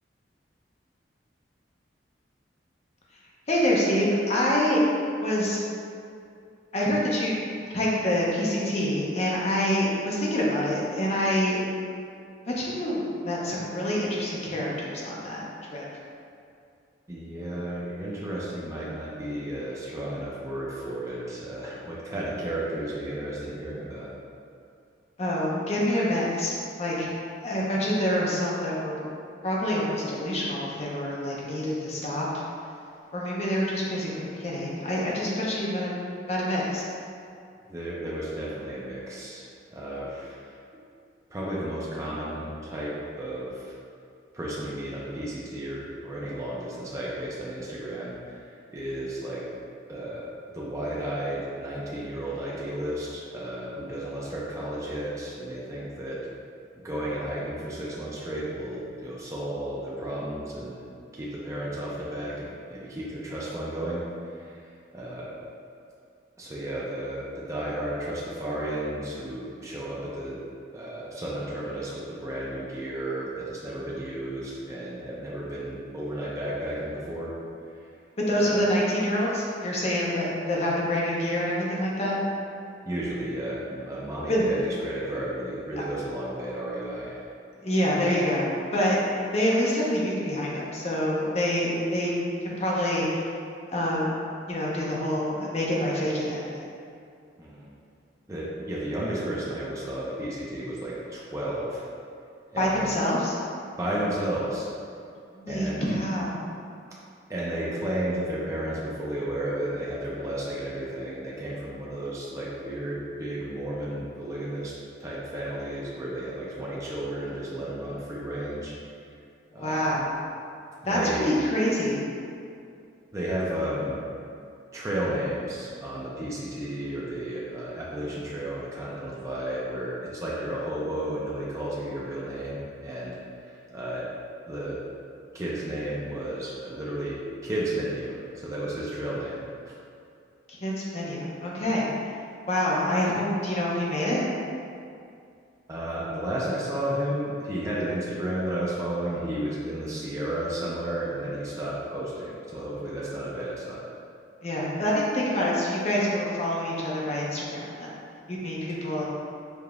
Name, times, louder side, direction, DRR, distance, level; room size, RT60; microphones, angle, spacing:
voice 1, 3.5-4.8 5.2-5.6 6.7-7.4 7.7-11.6 12.5-15.4 15.7-15.8 25.2-27.1 27.4-29.0 29.4-32.4 33.1-36.0 36.3-36.8 78.3-82.2 84.3-84.5 87.6-89.0 89.3-92.1 92.4-93.3 93.7-94.1 94.5-96.7 102.6-103.3 105.3-106.4 119.5-120.0 120.8-122.0 140.5-141.9 142.5-144.2 154.4-157.9 158.3-159.0, left 1 dB, 35° left, -4 dB, 0.6 m, -26 dB
voice 2, 17.1-24.1 37.7-40.5 41.3-43.7 44.3-48.4 48.7-49.4 49.9-56.2 56.8-60.8 61.1-64.6 64.9-65.3 66.4-70.4 70.7-77.3 78.4-78.7 82.8-87.2 97.4-97.7 98.3-101.8 102.5-102.9 103.8-104.7 105.5-105.8 107.3-114.7 115.0-118.7 119.5-120.0 120.8-121.4 123.1-124.0 124.7-133.2 133.4-134.1 134.5-134.8 135.3-139.4 139.7-139.8 145.7-153.9, right 1 dB, 15° right, -6 dB, 0.4 m, -33 dB
4.8 x 2.8 x 2.4 m, 2.4 s
head